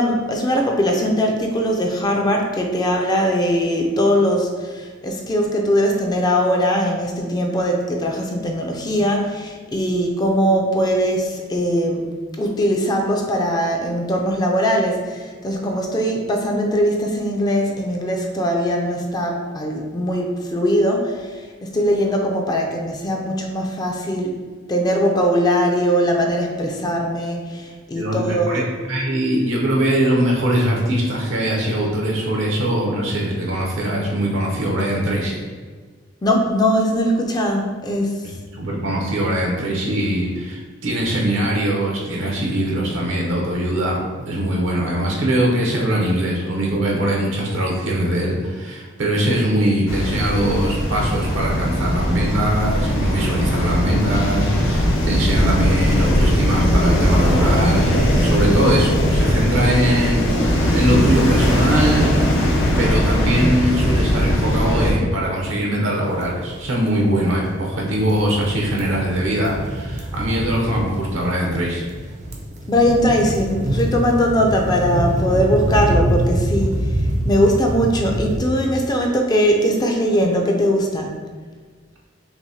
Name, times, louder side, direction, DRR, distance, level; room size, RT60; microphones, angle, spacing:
voice 1, 0.0-12.1 12.4-24.4 24.7-28.6 36.2-38.2 72.7-81.1, equal, 20° left, 1 dB, 0.4 m, -20 dB
voice 2, 27.9-35.4 38.5-60.2 60.7-62.1 62.8-71.8, right 1 dB, 80° right, -2 dB, 0.7 m, -21 dB
sound 1, 49.9-64.9, equal, 75° left, 0.7 m, -19 dB
sound 2, 66.1-67.0 67.5-78.4, right 1 dB, 35° right, 0.5 m, -25 dB
5.7 x 2.1 x 2.7 m, 1.5 s
head